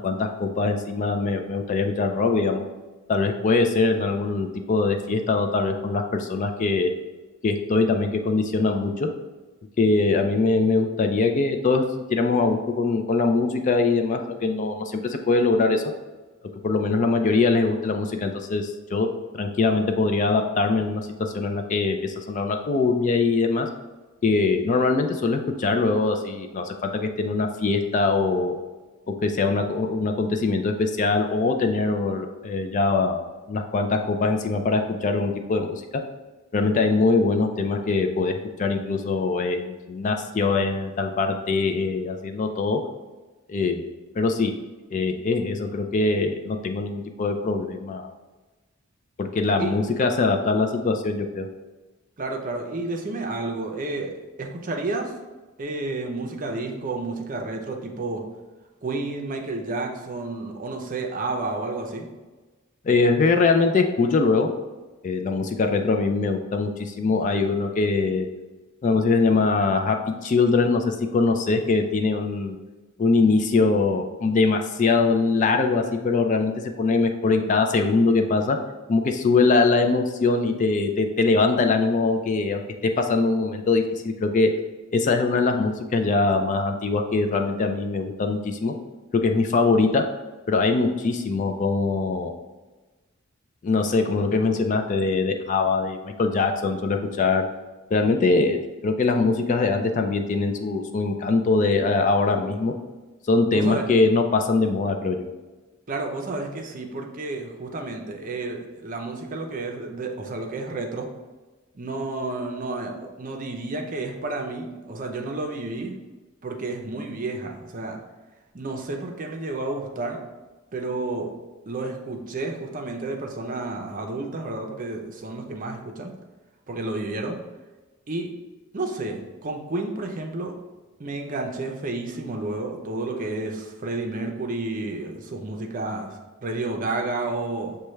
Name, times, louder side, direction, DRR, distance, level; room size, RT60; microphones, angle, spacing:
voice 1, 0.0-2.7 3.1-6.9 7.4-9.1 9.8-15.8 16.6-19.1 19.3-23.7 24.2-28.6 29.1-33.2 33.5-35.8 36.5-38.3 38.6-42.8 43.5-43.8 44.2-44.5 44.9-48.1 49.2-51.5 62.8-64.5 65.0-68.3 68.8-70.0 70.2-72.6 73.0-78.6 78.9-84.5 84.9-88.7 89.1-90.0 90.5-92.3 93.6-97.4 97.9-102.7 103.3-105.3, left 3 dB, 35° left, 5 dB, 0.3 m, -22 dB
voice 2, 52.2-55.1 55.6-58.2 58.8-62.1 103.5-103.9 105.9-111.1 111.7-115.9 116.4-118.0 118.5-120.2 120.7-121.3 121.7-126.1 126.7-127.4 128.1-128.3 128.7-130.5 131.0-137.8, right 2 dB, 40° right, 2 dB, 0.6 m, -31 dB
6.6 x 2.3 x 3.1 m, 1.2 s
head